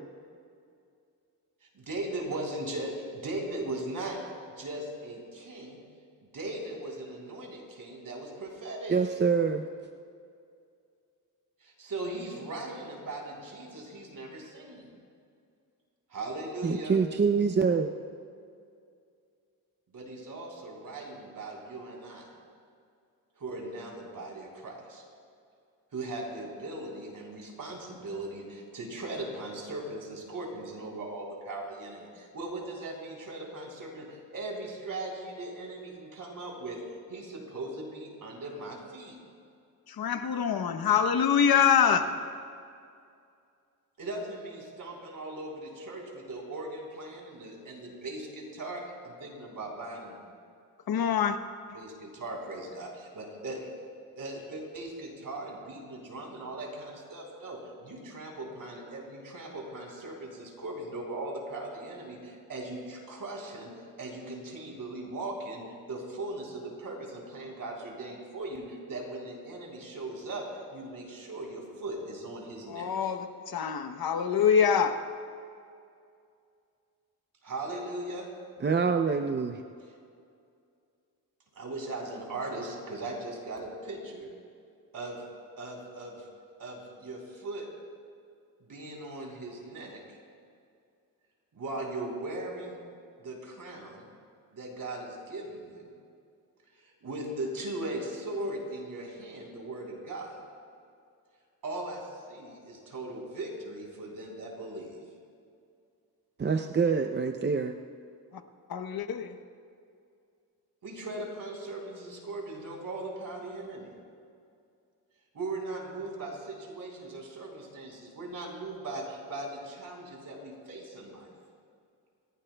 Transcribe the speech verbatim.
David wasn't just, David was not just a king. David was an anointed king that was prophetic. Yes, sir. So he's writing about a Jesus he's never seen. Hallelujah. Thank you, Jesus. But he's also writing about you and I, who are now the body of Christ, who have the ability and responsibility to tread upon serpents and scorpions and over all the power of the enemy. Well, what does that mean, tread upon serpents? Every strategy the enemy can come up with, he's supposed to be under my feet. Trampled on. Hallelujah. It doesn't mean stomping all over the church with the organ playing and the, and the bass guitar. I'm thinking about buying a Come on. bass guitar, praise God. But the, the, the bass guitar and beating the drum and all that kind of stuff, no. You trample upon you trample upon serpents and scorpions over all the power of the enemy as you crush him, as you continually walk in the fullness of the purpose and plan God's ordained for you, that when the enemy shows up, you make sure your foot is on his neck. All the time. Hallelujah. Hallelujah. Hallelujah. I wish I was an artist, because I just got a picture of, of, of, of your foot being on his neck while you're wearing the crown that God has given you, with the two-edged sword in your hand, the word of God. All I see is total victory for them that believe. That's good right there. Hallelujah. We tread upon serpents and scorpions over all the power of the enemy. We're not moved by situations or circumstances. We're not moved by, by the challenges that we face in life.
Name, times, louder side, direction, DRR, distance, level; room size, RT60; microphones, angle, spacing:
voice 1, 1.7-4.2 4.6-5.8 6.2-9.0 11.6-14.9 16.1-17.0 19.9-22.3 23.4-25.0 25.9-36.8 37.1-39.2 44.0-50.2 51.7-53.6 54.1-63.7 64.0-70.5 70.7-73.1 77.4-78.3 81.5-84.3 84.9-85.2 85.6-86.3 86.6-87.7 88.6-90.2 91.5-92.8 93.2-94.1 94.5-95.9 96.8-100.5 101.6-105.0 110.8-113.9 115.3-121.3, right 2 dB, 60° right, -2 dB, 3.7 m, -39 dB
voice 2, 8.9-9.7 16.6-17.9 78.6-79.6 106.4-107.7, right 5 dB, 30° right, 6 dB, 0.5 m, -26 dB
voice 3, 39.9-42.1 50.9-51.4 51.7-51.8 72.7-75.0 108.7-109.4, left 7 dB, 70° left, 8 dB, 0.9 m, -25 dB
26.5 x 16.0 x 2.3 m, 2.4 s
wide cardioid pair, 105°, 37 cm